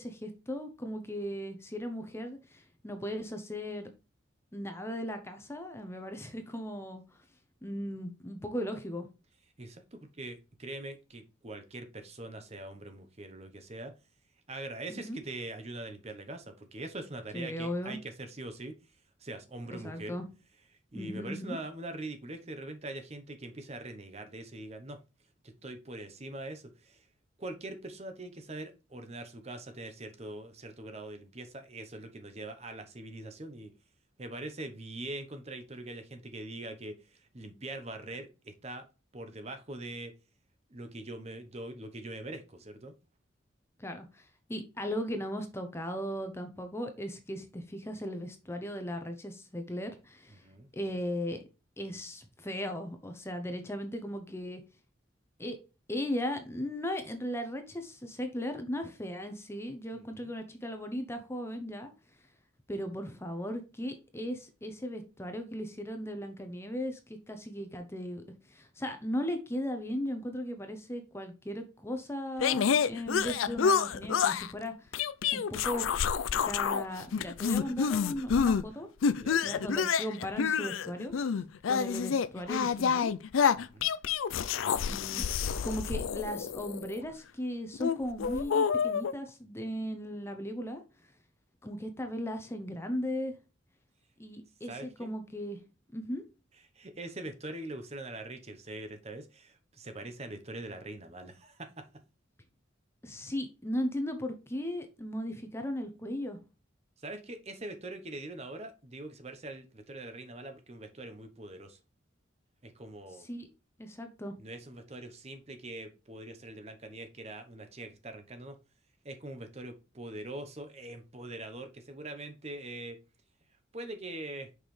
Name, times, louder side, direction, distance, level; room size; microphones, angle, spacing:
voice 1, 0.0-3.9 4.5-7.0 7.6-9.1 14.9-15.2 17.3-18.0 19.7-20.2 20.9-21.6 43.8-50.4 50.7-51.4 51.8-54.6 55.4-55.6 55.9-61.9 62.7-75.0 75.3-75.9 76.4-78.9 79.4-81.3 81.7-83.1 84.9-85.2 85.6-90.8 91.6-93.3 94.2-95.6 95.9-96.2 103.0-106.4 113.2-113.5 113.8-114.3, equal, 15° left, 0.8 m, -37 dB
voice 2, 9.6-13.9 14.5-18.7 19.2-20.2 20.9-25.0 25.4-27.1 27.4-33.7 34.2-38.9 39.1-40.1 40.7-42.9 50.4-50.7 59.9-60.3 79.2-79.6 83.6-83.9 94.7-95.1 96.7-101.8 107.0-111.8 112.6-113.3 114.4-118.6 119.0-123.0 123.7-124.5, right 2 dB, 30° right, 0.9 m, -43 dB
sound 1, 72.4-74.5 74.9-76.8 77.1-78.6 79.0-87.0 87.7-89.1, left 6 dB, 85° left, 0.4 m, -28 dB
6.4 x 5.4 x 3.2 m
head